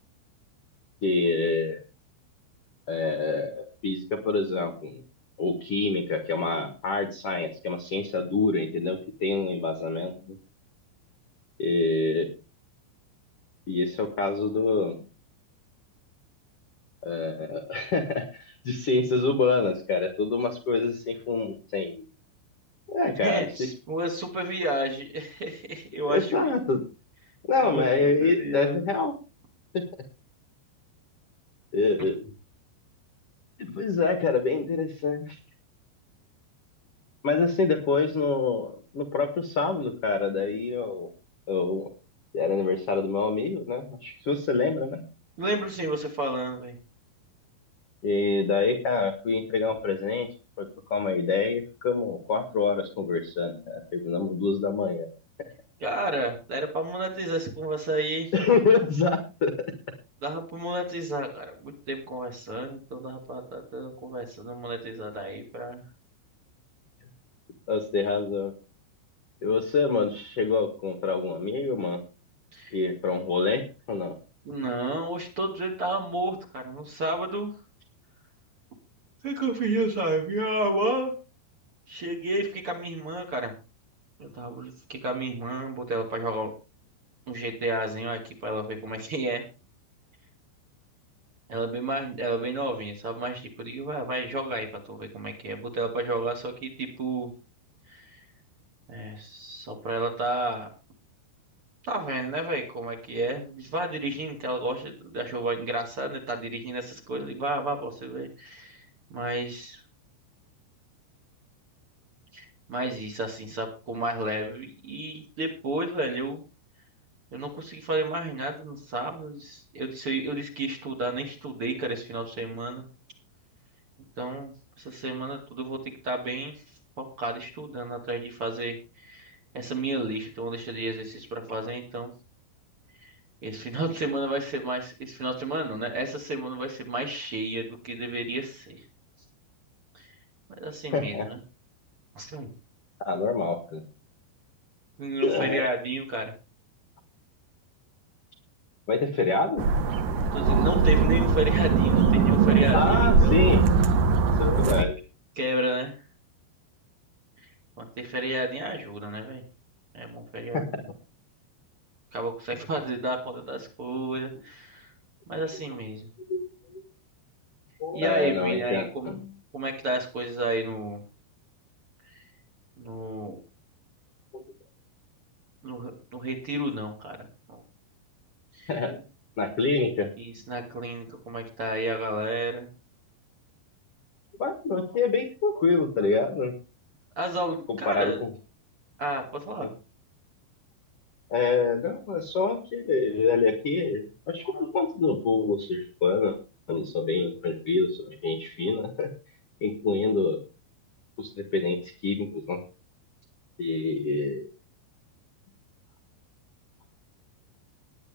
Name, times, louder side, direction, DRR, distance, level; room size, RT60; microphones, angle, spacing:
voice 1, 1.0-1.8 2.9-5.0 5.4-10.4 11.6-12.3 13.7-15.0 17.0-22.0 22.9-23.7 26.1-26.8 27.5-29.1 29.7-29.8 31.7-32.1 33.6-35.4 37.2-41.1 41.5-41.9 42.3-45.0 48.0-50.3 50.6-55.1 55.4-55.5 58.3-59.7 67.7-68.5 69.4-72.0 72.7-74.1 140.9-141.3 143.0-143.8 145.2-145.7 148.9-149.7 152.7-153.8 154.4-155.0 160.5-160.8 166.3-166.4 166.7-166.8 167.8-169.3 174.3-174.4 178.7-179.0 179.4-180.1 184.4-186.5 187.7-188.3 189.6-189.7 191.3-196.4 196.7-199.1 199.6-200.4 201.2-202.6 203.6-204.5, left 4 dB, 65° left, 7 dB, 1.4 m, -26 dB
voice 2, 23.2-26.5 27.6-28.8 45.4-46.8 55.8-58.3 60.2-65.8 72.5-72.8 74.4-77.5 79.2-81.1 81.9-83.5 84.2-86.5 87.3-89.4 91.5-97.3 97.9-98.2 98.9-100.7 101.8-109.8 112.3-116.4 117.3-122.8 124.2-125.8 126.0-126.5 127.0-132.1 133.0-133.1 133.4-138.8 139.9-140.1 140.6-141.4 142.1-142.5 145.0-146.3 150.3-153.4 154.4-154.9 155.4-156.0 157.4-157.5 157.8-159.4 159.9-160.8 162.1-164.9 165.3-166.1 167.9-169.1 169.5-171.0 172.1-172.2 172.8-173.4 175.6-177.6 178.5-178.7 180.2-182.7 187.2-188.2 189.0-189.7, right 1 dB, 40° right, 2 dB, 2.4 m, -31 dB
sound 1, 149.6-154.8, right 4 dB, 70° right, 2.1 m, -21 dB
19.0 x 10.0 x 3.5 m, 0.31 s
omnidirectional pair, 5.4 m